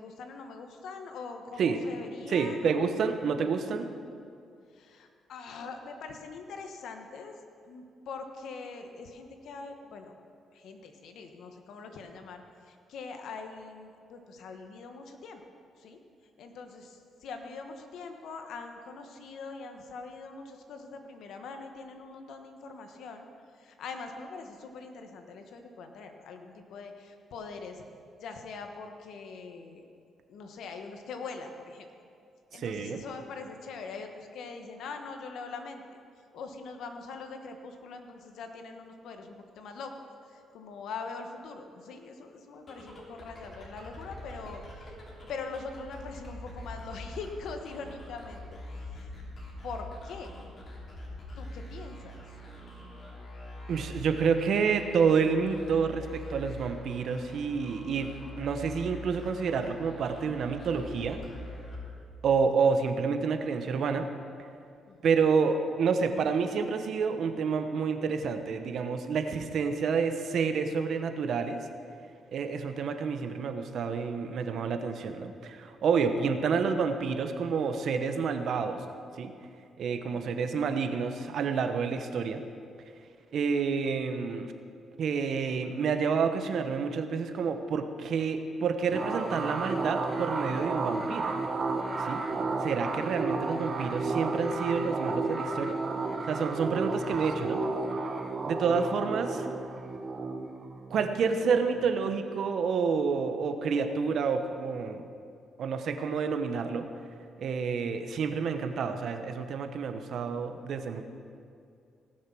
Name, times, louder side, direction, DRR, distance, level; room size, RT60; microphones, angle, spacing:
voice 1, 0.0-2.9 4.7-7.4 7.6-10.1 10.5-15.4 15.8-16.0 16.4-23.3 23.6-27.8 28.2-29.9 30.3-31.9 32.5-35.8 36.3-39.9 40.3-45.0 45.3-48.6 48.9-49.1 49.6-50.3 51.4-52.2 64.9-65.1 80.1-80.4, left 4 dB, 75° left, 5 dB, 1.3 m, -43 dB
voice 2, 2.3-3.9 32.5-33.0 53.7-58.1 58.4-61.2 62.2-64.1 65.0-71.6 72.3-78.8 79.2-79.3 79.8-82.4 83.3-84.5 85.0-91.4 92.0-92.2 92.6-95.8 96.3-97.6 98.4-99.5 100.9-105.1 105.6-106.9 107.4-111.0, right 5 dB, 65° right, 7 dB, 1.0 m, -29 dB
sound 1, 42.6-62.3, left 1 dB, 40° left, 3.3 m, -44 dB
sound 2, 88.9-102.1, right 3 dB, 35° right, 1.1 m, -32 dB
18.0 x 6.6 x 6.1 m, 2.4 s
cardioid pair, 90°, 0 cm